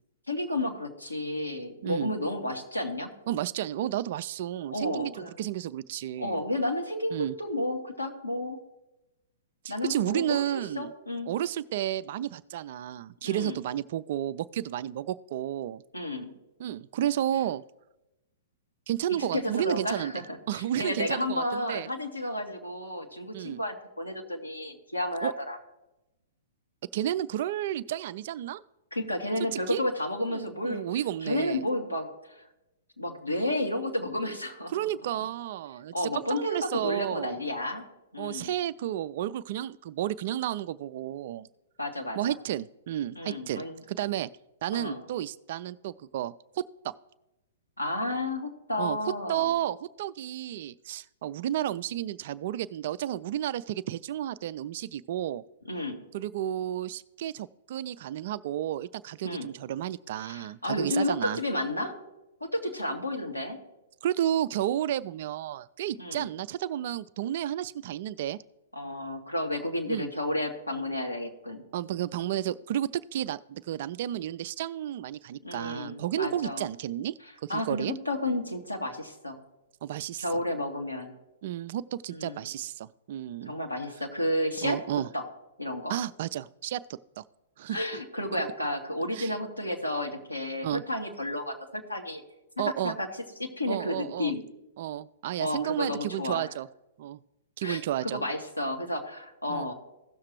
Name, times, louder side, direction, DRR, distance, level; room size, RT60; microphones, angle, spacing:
voice 1, 0.3-3.1 4.7-5.3 6.2-8.6 9.7-11.3 13.2-13.6 15.9-16.3 19.1-25.6 28.9-30.9 31.2-32.4 33.0-34.7 35.9-37.9 38.1-38.5 41.8-42.3 43.1-43.8 44.7-45.0 47.8-49.5 55.6-56.0 59.2-59.5 60.2-62.0 62.4-63.6 66.0-66.3 68.7-71.6 75.4-76.7 77.5-79.4 80.2-81.1 82.1-82.5 83.4-84.8 85.1-85.2 85.6-86.0 87.7-92.2 92.8-93.1 93.4-94.4 95.4-96.5 97.6-99.7, left 1 dB, 90° left, 1 dB, 1.5 m, -32 dB
voice 2, 3.3-5.1 5.4-6.4 7.1-7.3 9.6-10.9 11.3-15.8 16.6-17.6 18.9-20.1 20.5-21.9 23.3-23.6 25.2-25.3 26.9-28.6 29.7-29.8 30.3-31.6 34.7-37.4 38.2-41.5 42.2-44.3 44.6-46.9 48.8-49.0 49.3-55.4 56.1-61.4 64.0-68.4 69.9-70.1 71.7-77.1 77.4-77.9 79.8-80.2 81.4-83.5 84.6-85.1 85.9-86.8 87.2-87.3 87.6-87.8 88.3-88.4 89.1-89.4 90.6-90.8 92.6-93.0 93.7-94.3 94.8-96.7 97.0-97.2 97.6-98.2 99.5-99.7, right 12 dB, 50° right, 17 dB, 0.3 m, -32 dB
16.5 x 6.6 x 3.0 m, 0.99 s
figure-of-eight pair, 110°, 0 cm